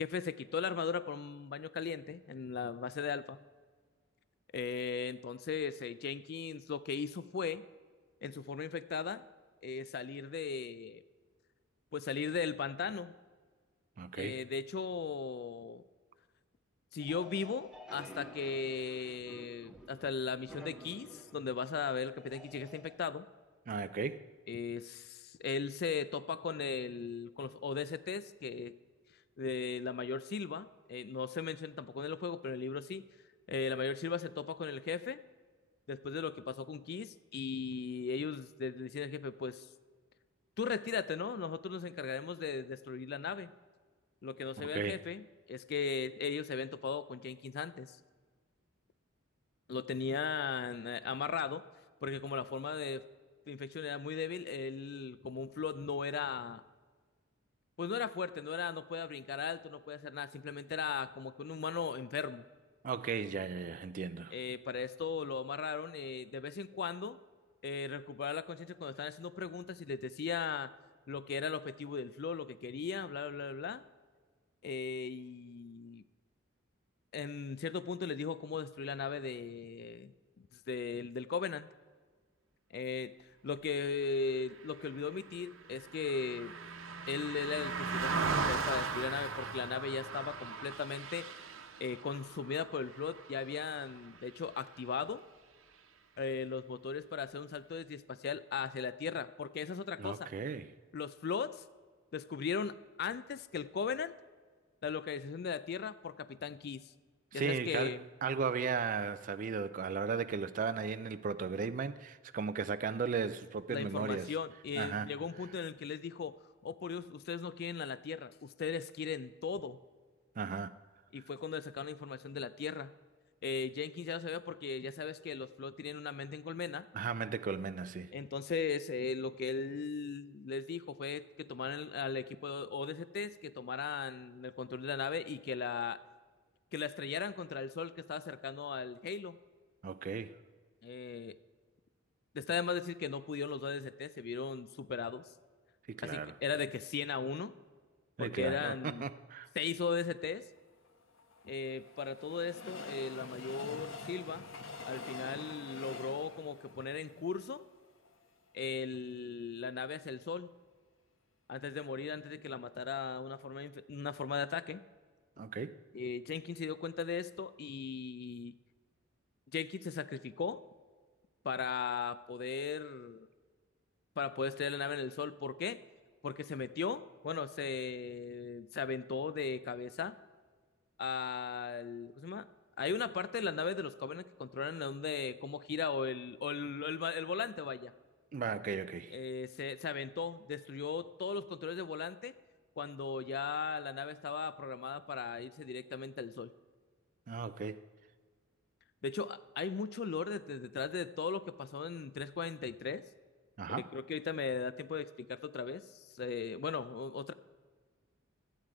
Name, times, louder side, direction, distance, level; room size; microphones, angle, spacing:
voice 1, 0.0-3.4 4.5-7.6 8.2-9.2 9.6-11.0 11.9-13.1 14.1-15.8 16.9-23.3 24.5-28.7 29.4-33.0 33.5-35.2 35.9-39.7 40.6-43.5 44.2-48.0 49.7-51.6 52.0-53.0 53.5-56.6 57.8-62.4 64.3-67.2 67.6-70.7 71.1-73.8 74.6-76.0 77.1-80.1 80.7-81.7 82.7-83.1 83.4-86.5 87.1-91.3 91.8-95.2 96.2-100.3 100.9-101.6 102.1-104.1 104.8-106.9 107.3-108.0 113.7-116.3 116.6-119.8 121.1-122.9 123.4-126.9 128.1-136.0 136.7-139.4 140.8-141.4 142.3-145.2 146.0-147.5 148.2-149.0 149.6-150.5 151.4-154.4 154.8-157.7 158.5-160.5 161.5-164.8 165.9-168.5 169.5-170.6 171.4-173.3 174.2-175.8 176.2-180.1 181.0-182.5 182.8-187.9 189.1-192.3 192.8-196.5 199.0-203.0 203.7-207.3, left 6 dB, 50° left, 0.4 m, -38 dB
voice 2, 14.0-14.4 23.7-24.3 44.6-45.0 62.8-64.3 100.0-100.7 107.3-114.3 114.8-115.1 115.4-115.5 120.4-120.8 126.9-128.1 139.8-140.4 145.9-146.3 148.2-149.5 165.4-165.7 188.3-189.2 197.3-197.8 203.6-203.9, right 5 dB, 40° right, 0.3 m, -36 dB
sound 1, 17.0-23.0, equal, 5° right, 0.8 m, -52 dB
Car passing by, 84.6-94.2 94.5-94.8, right 4 dB, 80° right, 1.0 m, -38 dB
Train, 150.9-158.1 158.6-158.7 158.9-159.0, left 3 dB, 70° left, 1.0 m, -47 dB
13.5 x 9.0 x 4.8 m
head